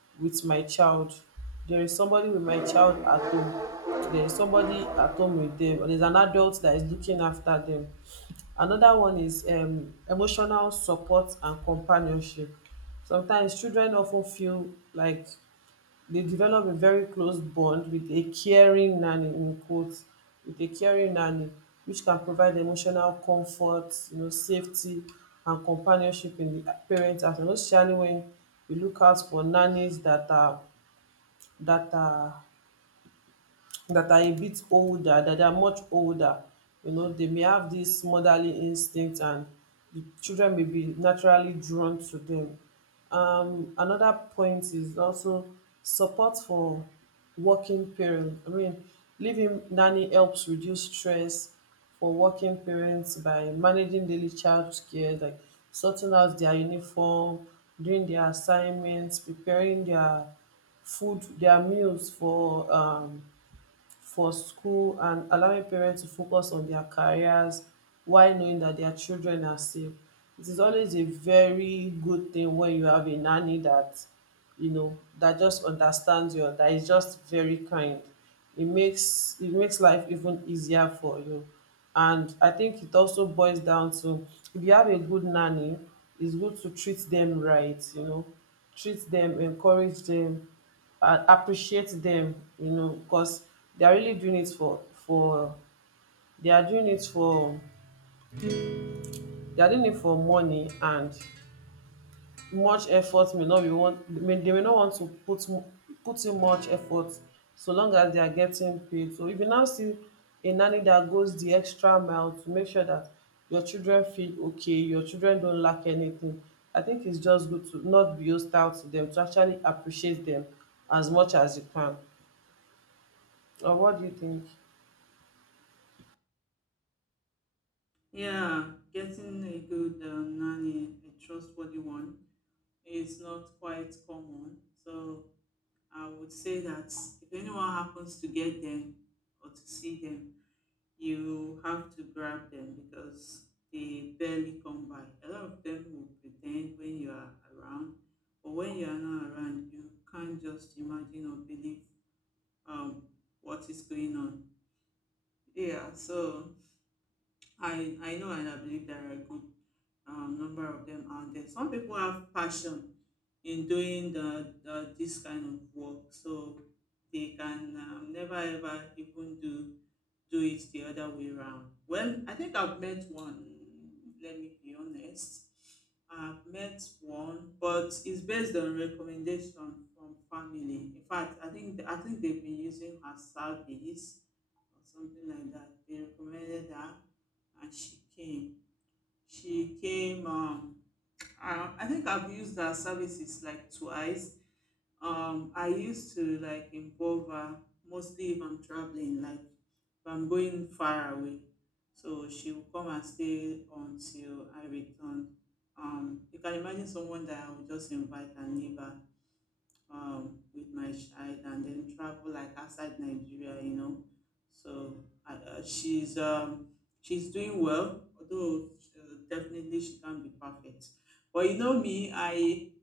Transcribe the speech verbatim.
with my child. There is somebody with my child at home. There is somebody at home with them. There's an adult that is looking after them. Another one is um, emotional support and companionship. Sometimes children often feel like they develop a very close bond with a caring nanny, in quotes, with a caring nanny, which can provide emotional comfort, you know, safety and companionship in the parent absence, especially when we look out for nannies that are that are that are a bit older, that they are much older. You know, they may have this motherly instinct and the children may be naturally drawn to them. Um, another point is also support for working parents. I mean, living nanny helps reduce stress for working parents by managing daily child care, like sorting out their uniform, doing their assignments, preparing their food, their meals for um for school, and allowing parents to focus on their careers while knowing that their children are safe. It is always a very good thing when you have a nanny that, you know, that just understands you, that is just very kind. It makes it makes life even easier for you. And I think it also boils down to, if you have a good nanny, it's good to treat them right, you know, treat them, encourage them, and appreciate them, you know, because they are really doing it for for they are doing it for they are doing it for money, and much effort may not be want may they may not want to put mo- put in much effort so long as they are getting paid. So if you now see a nanny that goes the extra mile to make sure that your children feel okay, your children don't lack anything, I think it's just good to not be hostile to them, to actually appreciate them as much as you can. Or what do you think? Yeah, getting a good um, nanny, a trustworthy one, is not quite common. So I would say that if anyone happens to get them or to see them, you have to grab them because they barely come by. A lot of them will pretend when you are around, but when you are not around, you can't just imagine or believe um, what is going on. Yeah, so I I know and I believe there are a good um, number of them out there. Some people have passion in doing the, the this kind of work, so they can um, never ever even do do it the other way around. Well, I think I've met one. Let me be honest. I've met one, but it's based on recommendation from family. In fact, I think I think they've been using her service or something like that. They recommended her, and she came. She came. Um, I, I think I've used her services like twice. Um, I used to like involve her mostly if I'm traveling, like if I'm going far away. So she will come and stay until I return. Um, you can imagine someone that I would just invite and leave her um, with my child and then travel like outside Nigeria, you know. So I, uh, she's um, she's doing well, although uh, definitely she can't be perfect. But you know me, I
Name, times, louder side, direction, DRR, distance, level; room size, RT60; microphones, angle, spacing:
voice 1, 0.2-1.1 1.7-3.5 4.1-7.9 8.1-8.2 8.6-12.5 13.1-15.2 16.1-19.9 20.5-21.5 21.9-25.0 25.5-26.6 26.9-28.2 28.7-30.6 31.6-32.4 33.9-36.4 36.8-39.4 39.9-42.5 43.1-45.5 45.8-46.8 47.4-48.8 49.2-51.5 52.0-55.3 55.8-57.4 57.8-60.3 61.0-63.2 64.2-67.6 68.1-69.9 70.4-73.8 74.6-78.0 78.6-81.4 81.9-84.2 84.5-85.8 86.2-88.2 88.8-90.4 91.0-93.4 93.8-94.8 95.1-95.5 96.4-97.6 99.6-101.1 102.5-105.6 106.0-107.1 107.7-110.0 110.4-113.0 113.5-116.4 116.7-120.4 120.9-122.0 123.6-124.4, right 4 dB, 85° right, 14 dB, 0.9 m, -24 dB
sound 1, 1.4-1.7 2.8-3.2 3.6-12.2 12.7-13.1, equal, 65° right, 1.9 m, -46 dB
sound 2, 2.5-6.0, right 2 dB, 15° right, 0.8 m, -35 dB
sound 3, 96.9-103.3 103.6-104.0 106.3-107.3, right 4 dB, 50° right, 1.0 m, -42 dB
voice 2, 128.1-132.1 132.9-134.5 134.9-135.2 135.9-138.9 139.4-140.2 141.0-143.4 143.7-146.1 146.4-147.9 148.4-151.8 152.7-153.0 153.4-154.4 155.5-156.5 157.6-159.4 160.1-162.8 163.4-166.6 167.1-169.7 170.3-175.3 175.6-175.7 176.1-184.1 184.9-187.0 187.6-187.9 188.2-188.4 189.3-190.7 191.4-194.3 195.0-197.6 197.8-199.4 200.0-201.4 202.0-205.2 205.8-206.2 206.4-208.9 209.9-214.0 214.6-216.6 217.0-218.6 218.9-220.7 221.3-222.5, equal, ahead, 1 dB, 3.0 m, -38 dB
16.0 x 6.1 x 4.4 m, 0.38 s
head